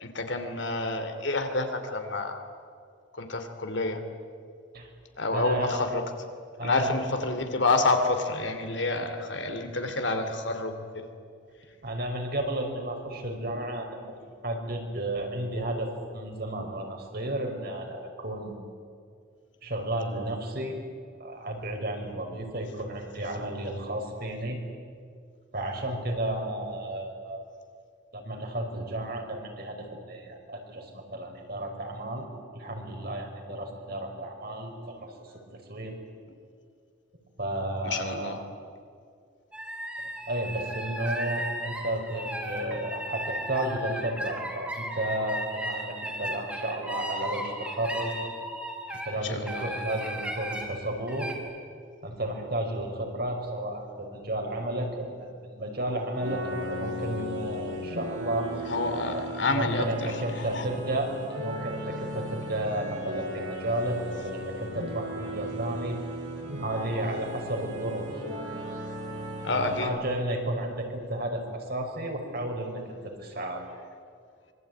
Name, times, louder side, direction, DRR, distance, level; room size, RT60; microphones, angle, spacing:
voice 1, 0.0-2.4 3.1-4.0 5.2-6.0 6.6-11.1 37.8-38.4 49.2-49.8 58.6-60.6 69.4-69.9, left 2 dB, 60° left, 7 dB, 2.9 m, -29 dB
voice 2, 5.3-5.8 6.6-6.9 11.8-14.0 14.4-18.6 19.6-20.8 21.2-24.6 25.5-27.4 28.1-32.3 32.5-36.0 37.4-38.4 40.3-48.2 49.1-51.3 52.0-58.5 59.0-59.2 59.5-66.0 66.6-68.2 69.5-73.7, right 1 dB, 50° right, 3 dB, 5.0 m, -32 dB
sound 1, 39.5-49.1 49.5-50.7 51.1-51.4, equal, 5° right, 3.9 m, -35 dB
sound 2, 56.1-69.8, equal, 70° right, 8.0 m, -37 dB
25.5 x 23.5 x 9.4 m, 2.3 s
head